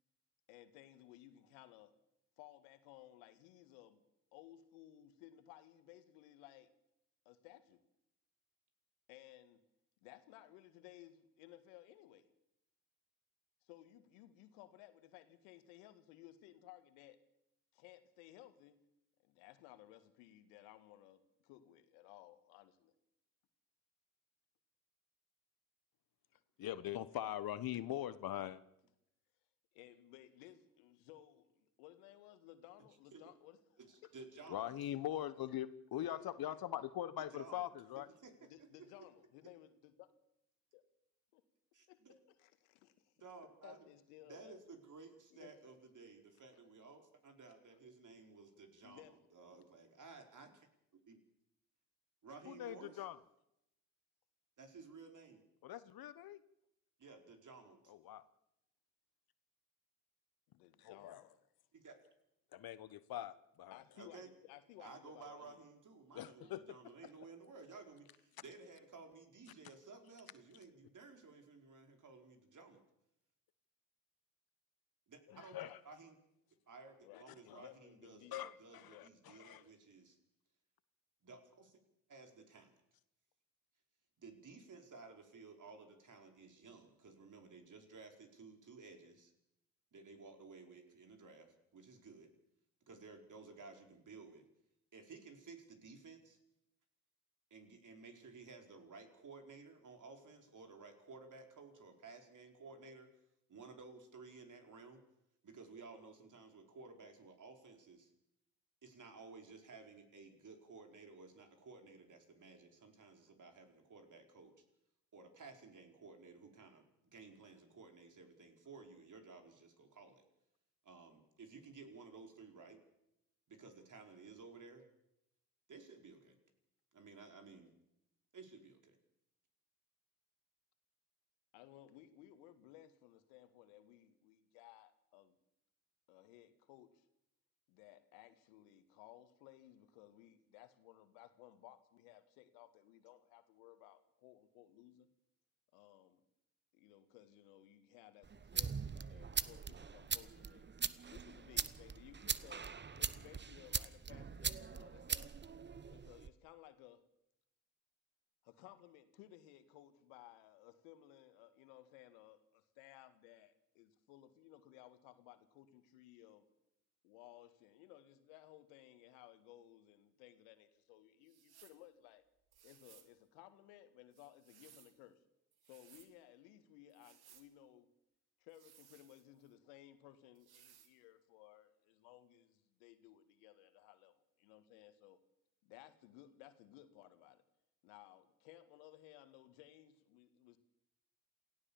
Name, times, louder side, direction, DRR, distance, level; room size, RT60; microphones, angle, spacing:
voice 1, 0.5-1.9 2.4-4.0 4.3-6.7 7.3-7.8 9.1-9.6 10.0-12.3 13.6-17.2 17.7-18.8 19.2-22.9 29.7-31.5 31.8-34.1 37.9-38.1 38.4-40.1 40.7-40.8 41.3-41.4 41.9-43.1 43.6-44.6 45.3-45.5 48.8-49.1 60.5-61.3 63.7-65.6 77.0-78.5 78.8-79.1 131.5-135.4 136.1-137.1 137.7-145.1 145.7-146.2 146.7-150.7 151.1-152.7 153.0-155.3 155.9-157.0 158.4-166.4 167.0-172.2 172.6-175.2 175.6-177.9 178.4-185.2 185.6-187.4 187.8-190.6, left 14 dB, 75° left, 10 dB, 2.0 m, -59 dB
voice 2, 26.6-28.6 34.5-38.1 52.5-53.2 55.6-56.4 57.9-58.2 60.8-61.2 62.5-63.8 66.1-66.6 75.3-75.8 77.5-77.6 78.3-79.0 79.3-79.6, left 12 dB, 55° left, 15 dB, 1.3 m, -42 dB
voice 3, 33.9-34.7 37.2-37.7 38.2-38.3 41.7-42.1 43.2-43.9 44.3-49.0 49.3-50.7 50.9-51.2 52.2-53.0 54.6-55.4 57.0-57.9 61.7-62.0 63.9-64.3 64.8-72.8 75.1-75.6 75.8-76.2 76.7-80.2 81.2-81.8 82.1-82.7 84.2-89.3 89.9-92.3 92.9-94.5 94.9-96.4 97.5-103.1 103.5-105.0 105.4-108.1 108.8-114.5 115.1-120.2 120.8-122.8 123.5-124.9 125.7-126.4 126.9-127.7 128.3-129.0, right 4 dB, 45° right, 5 dB, 4.9 m, -56 dB
sound 1, 148.2-156.3, right 5 dB, 25° right, 1.1 m, -41 dB
sound 2, 171.3-171.8 172.5-173.1 174.1-175.0 175.5-176.1 176.9-177.5 178.5-179.5 180.3-180.9, right 10 dB, 60° right, 2.5 m, -64 dB
28.0 x 16.0 x 7.3 m, 0.82 s
hypercardioid pair, 50°, 43 cm